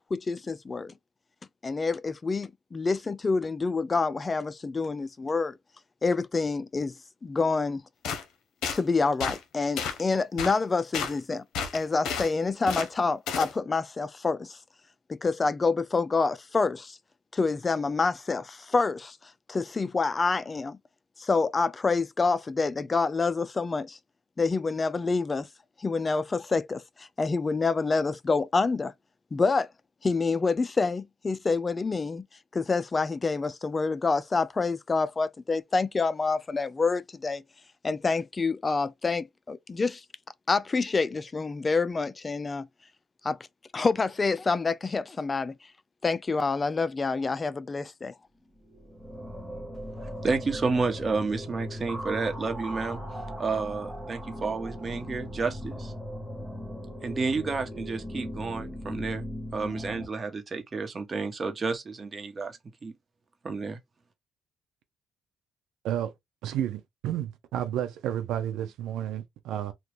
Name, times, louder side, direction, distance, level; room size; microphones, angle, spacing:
voice 1, 0.1-0.9 1.6-5.5 6.0-6.9 7.2-7.8 8.7-11.4 11.7-14.6 15.1-17.0 17.3-20.8 21.2-24.0 24.4-25.5 25.8-28.9 29.3-29.7 30.0-32.2 32.5-37.4 37.8-40.0 40.5-42.7 43.2-43.4 43.7-45.6 46.0-48.1, left 4 dB, 30° left, 0.3 m, -27 dB
sound 1, 8.0-8.2 8.6-8.8 9.2-9.4 9.8-10.0 10.4-10.6 10.9-11.1 11.5-12.3 12.7-12.9 13.3-13.5, left 6 dB, 80° left, 0.8 m, -31 dB
sound 2, 48.5-60.1, equal, 5° right, 0.9 m, -38 dB
voice 2, 50.0-53.0 53.4-55.9 57.0-59.2 59.5-62.9 63.4-63.8, right 4 dB, 35° right, 1.0 m, -31 dB
voice 3, 66.4-69.7, right 11 dB, 90° right, 0.6 m, -31 dB
3.1 x 2.3 x 3.2 m
cardioid pair, 90°, 0 cm